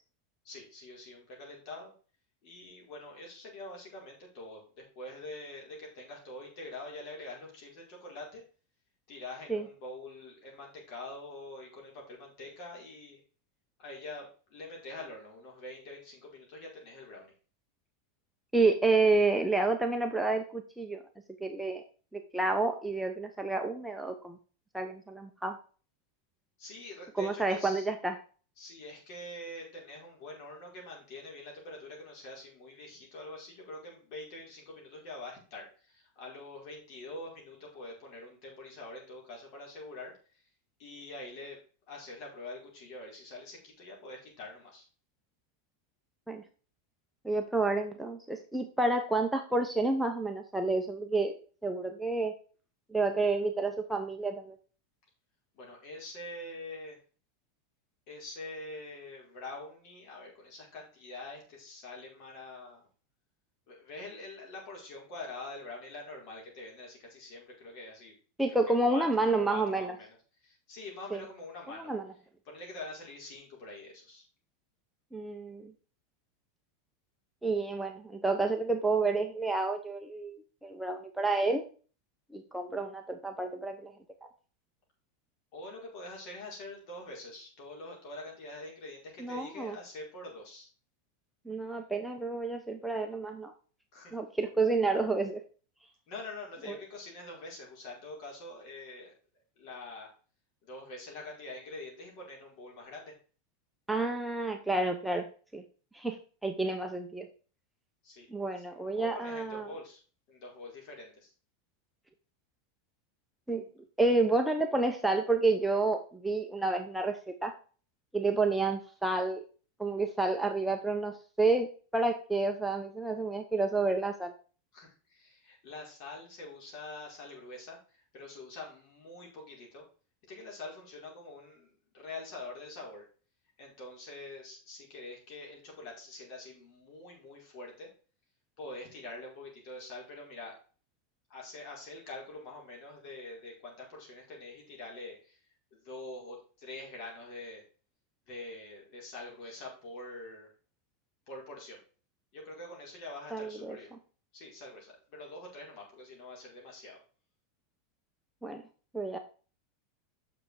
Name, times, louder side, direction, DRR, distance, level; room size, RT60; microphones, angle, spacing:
voice 1, 0.4-1.9 2.4-8.4 9.1-13.2 13.8-17.3 26.6-27.9 28.6-40.4 40.8-41.6 41.9-44.9 55.5-57.0 58.1-62.9 63.7-68.1 68.5-68.6 68.8-70.2 70.4-71.9 72.4-74.3 85.5-90.7 93.9-94.2 96.1-99.1 99.5-100.1 100.6-103.1 108.0-108.3 108.7-110.0 110.3-111.3 124.7-129.8 130.3-133.1 133.6-137.9 138.6-140.6 141.3-145.4 145.7-147.6 148.3-150.5 151.3-151.8 152.3-154.0 154.3-157.0, left 2 dB, 50° left, -2 dB, 4.9 m, -45 dB
voice 2, 18.5-21.0 21.4-21.8 22.1-24.4 24.7-25.5 27.2-28.1 46.3-46.4 47.2-51.3 51.6-52.3 52.9-54.6 68.4-69.9 71.1-71.2 71.9-72.0 75.1-75.7 77.4-81.6 82.3-83.9 89.2-89.8 91.5-93.5 94.1-95.4 96.7-96.8 103.9-105.3 105.5-105.6 105.9-107.3 108.3-109.7 113.5-113.6 114.0-117.5 118.1-119.4 119.8-121.7 121.9-124.3 153.3-153.8 158.4-158.6 158.9-159.2, right 3 dB, 5° right, 4 dB, 0.9 m, -29 dB
6.9 x 6.6 x 4.9 m, 0.38 s
supercardioid pair, 130°, 0 cm